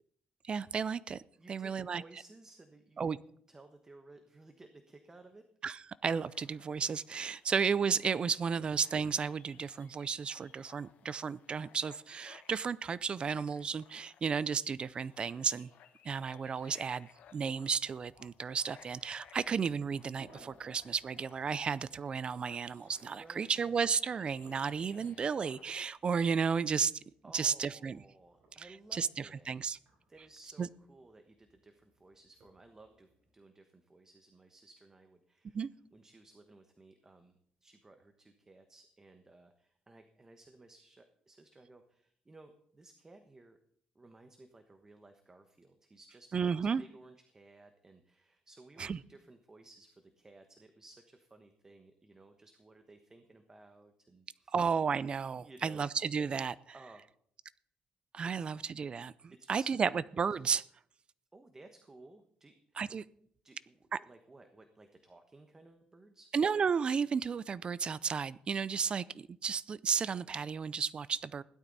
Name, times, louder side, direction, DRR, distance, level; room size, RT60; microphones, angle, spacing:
voice 1, 0.4-2.0 3.0-3.2 5.6-15.7 16.0-26.9 27.3-28.0 28.6-28.7 28.9-29.8 30.6-30.7 35.5-35.7 46.3-46.8 48.8-49.0 54.5-56.6 58.1-59.1 59.5-60.6 62.8-63.0 63.9-64.0 66.3-71.4, right 6 dB, 35° right, 19 dB, 0.5 m, -33 dB
voice 2, 1.4-3.0 3.5-5.5 7.4-7.5 22.9-23.5 27.2-29.7 30.1-35.6 35.9-43.6 43.9-54.5 55.3-55.9 56.7-57.1 59.3-59.8 60.0-60.2 61.3-62.6 62.8-62.9 63.4-66.3, right 2 dB, 20° right, 6 dB, 1.3 m, -58 dB
sound 1, 6.0-25.9, left 8 dB, 70° left, 1.5 m, -62 dB
sound 2, 17.0-33.3, right 2 dB, 50° right, 7.0 m, -67 dB
16.5 x 12.0 x 4.1 m, 0.65 s
cardioid pair, 125°, 3 cm